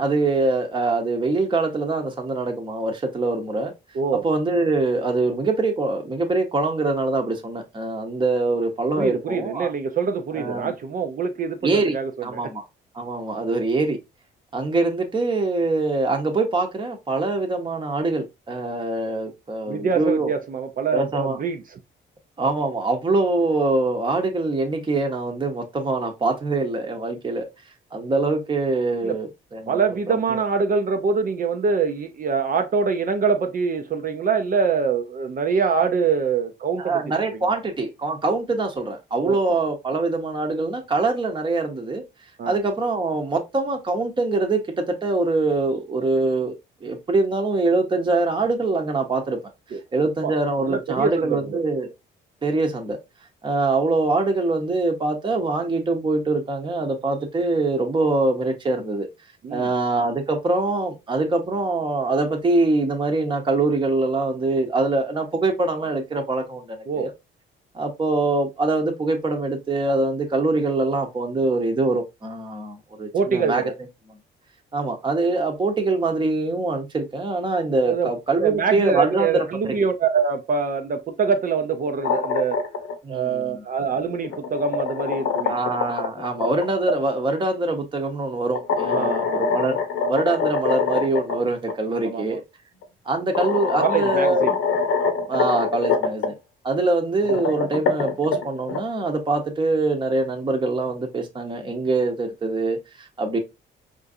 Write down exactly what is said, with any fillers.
அது அ அது வெயில் காலத்துல தான் அந்த சந்தை நடக்குமாம், வருஷத்துல ஒரு முறை. ஓ! அப்போ வந்து அது மிகப்பெரிய கொ மிகப்பெரிய குளம்ங்கிறதுனால தான் அப்படி சொன்னேன். அ அந்த ஒரு பள்ளம் புரியுது, இருக்கும். புரியுது. இல்ல நீங்க சொல்றது அ புரியுது. நான் சும்மா உங்களுக்கு இது ஏரி. பண்றதுக்காக சொன்னேன். ஆமாமா. ஆமாமா. அது ஒரு ஏரி. அங்க இருந்துட்டு அங்க போய் பார்க்கிறேன், பல விதமான ஆடுகள். அ அ வித்தியாச ஐய்யயோ! வித்தியாசமா பல ப பேசாம பிரீட்ஸ். ஆமாமா. அவ்ளோ ஆடுகள் எண்ணிக்கைய நான் வந்து மொத்தமா நான் பார்த்ததே இல்ல, என் வாழ்க்கையில. அந்த அளவுக்கு இல்ல. அ பல விதமான ரொம்ப ஆடுகள்ன்றபோது, நீங்க வந்து இ ய ஆட்டோட இனங்கள பத்தி சொல்றீங்களா? இல்ல நெறைய ஆடு கவுண்ட்ட அ பத்தி நெறைய சொல்றீங்களா? குவான்டிட்டி க கவுண்ட் தான் சொல்றேன். அவ்ளோ ஓகே. பலவிதமான ஆடுகள்னா, கலர்ல நெறைய இருந்தது. ஆ. அதுக்கப்புறம் மொத்தமா கவுண்ட்ங்கிறது கிட்டத்தட்ட ஒரு ஒரு எப்படி இருந்தாலும் எழுவத்தஞ்சாயிரம் ஆடுகள் அங்க நான் பார்த்திருப்பேன். எ அப்பா! எழுவத்தஞ்சாயிரம் ஒரு நல்ல லட்சம் பெரிய ஆடுகள் சந்தை வந்து போல. பெரிய சந்தை. அ அவ்ளோ ஆடுகள் வந்து பார்த்தேன், வாங்கிட்டு போயிட்டு இருக்காங்க. அத பார்த்துட்டு ரொம்ப மிரட்சியா இருந்தது. அ ம். அதுக்கப்புறம் அதுக்கப்புறம் அத பத்தி இந்த மாரி நான் கல்லூரிகள்லலாம் வந்து அதுல நான் புகைப்படம்லாம் எடுக்கிற பழக்கம் உண்டு எனக்கு. ஓ! அப்போ அத வந்து புகைப்படம் எடுத்து, அத வந்து கல்லூரிகள்லலாம் அப்போ வந்து ஒரு இது வரும். ஆ ஒரு சின்ன போட்டிகள் வரும். மேகசின் சொல்லுவாங்க. ஆமா. அது போட்டிகள் மாதிரியும் அனுப்பிச்சிருக்கேன். ஆனா இந்த அது க கல்லூரிக்கே மேக்ஸி அந்த வருடாந்திர பத்திரிகை. கல்லூரியோட ப அந்த புத்தகத்துல வந்து போடுறது. இந்த அ ம். அ அலுமினி புத்தகம் அது மாரி இருக்குமே. ஆ ஆமா. வருடாந்திர வ வருடாந்திர புத்தகம்னு ஒண்ணு வரும். அ ஆ. ஒரு மலர். வருடாந்திர மலர் மாரி ஒண்ணு வரும் எங்க கல்லூரிக்கு. ஆமாமா. அந்த கல்லூ அந்த காலேஜ் மேகசின். ஆ காலேஜ் மேகசின். அதுல வந்து ஒரு டைம் போஸ்ட் பண்ணோன்ன, அத பார்த்துட்டு நெறைய நண்பர்கள்லாம் வந்து பேசினாங்க. எங்க இது எடுத்தது? அப்படி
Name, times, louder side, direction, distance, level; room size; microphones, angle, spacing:
voice 1, 0.0-3.7 4.1-9.7 10.3-10.7 11.6-12.0 12.2-12.7 12.9-14.0 14.5-20.3 20.9-21.4 22.4-27.4 27.9-29.8 30.1-30.2 35.8-35.9 36.8-42.0 42.4-46.5 46.8-49.4 49.9-51.9 52.4-53.0 53.4-59.1 59.5-67.1 67.7-73.6 74.7-79.8 83.0-83.6 85.5-89.8 90.1-92.4 93.1-94.5 95.3-96.4 96.6-103.4, right 3 dB, 25° right, 0.8 m, -24 dB
voice 2, 3.9-4.2 9.0-12.4 19.7-21.8 29.0-29.2 29.7-37.0 37.5-37.6 39.2-39.4 42.4-42.6 49.7-49.8 50.2-50.3 50.6-51.6 59.4-59.7 66.9-67.1 73.1-73.7 77.9-78.1 78.4-82.6 83.1-85.5 88.9-89.4 92.0-92.4 93.8-94.5, right 5 dB, 45° right, 0.5 m, -24 dB
sound 1, 81.8-82.9 84.1-87.0 88.6-91.4 91.7-91.8 92.8-92.9 93.4-96.3 97.1-98.8, left 5 dB, 85° left, 0.9 m, -24 dB
4.4 x 2.5 x 2.5 m
cardioid pair, 90°, 20 cm